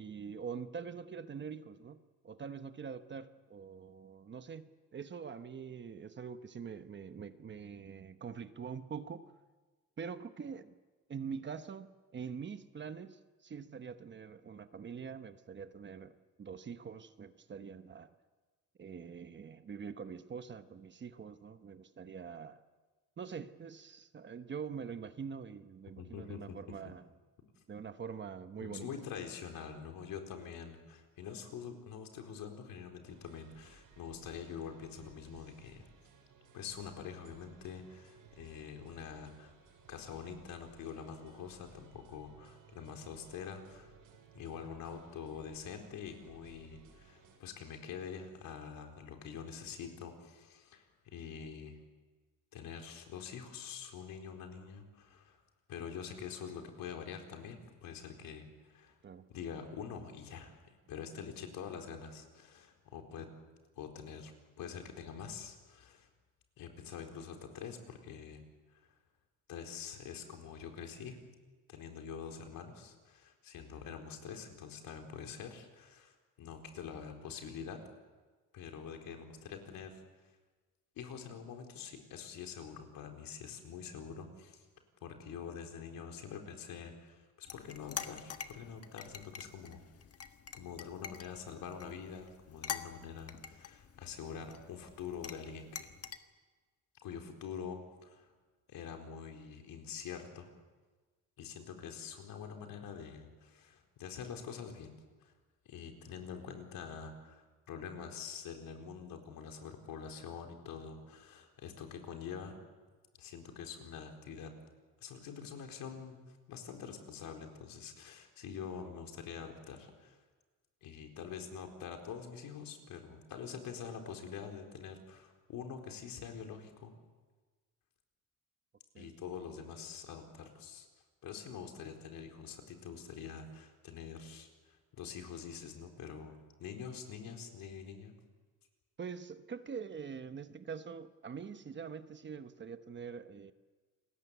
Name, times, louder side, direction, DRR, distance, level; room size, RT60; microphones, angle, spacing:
voice 1, 0.0-9.2 10.0-10.7 11.1-18.1 18.8-22.6 23.2-27.0 27.7-28.9 59.0-59.3 128.9-129.1 139.0-143.5, right 6 dB, 35° right, 10 dB, 1.1 m, -44 dB
voice 2, 26.0-26.6 28.6-35.9 36.5-39.5 39.9-43.9 44.3-51.8 52.5-55.4 55.7-59.0 59.3-60.5 60.9-63.3 63.8-64.3 64.6-66.1 66.6-68.4 69.5-71.2 71.7-77.8 78.5-80.0 81.0-84.6 85.0-89.8 90.5-95.9 97.0-98.3 98.7-100.5 101.4-104.9 105.2-105.3 105.7-112.5 113.2-114.5 115.0-116.2 116.5-120.2 120.8-126.9 128.9-130.9 131.2-138.1, left 7 dB, 80° left, 3 dB, 4.3 m, -46 dB
sound 1, 33.1-47.4, right 6 dB, 80° right, 7.3 m, -61 dB
sound 2, 87.4-96.2, left 8 dB, 45° left, 1.5 m, -46 dB
29.5 x 21.0 x 8.3 m, 1.3 s
cardioid pair, 145°, 34 cm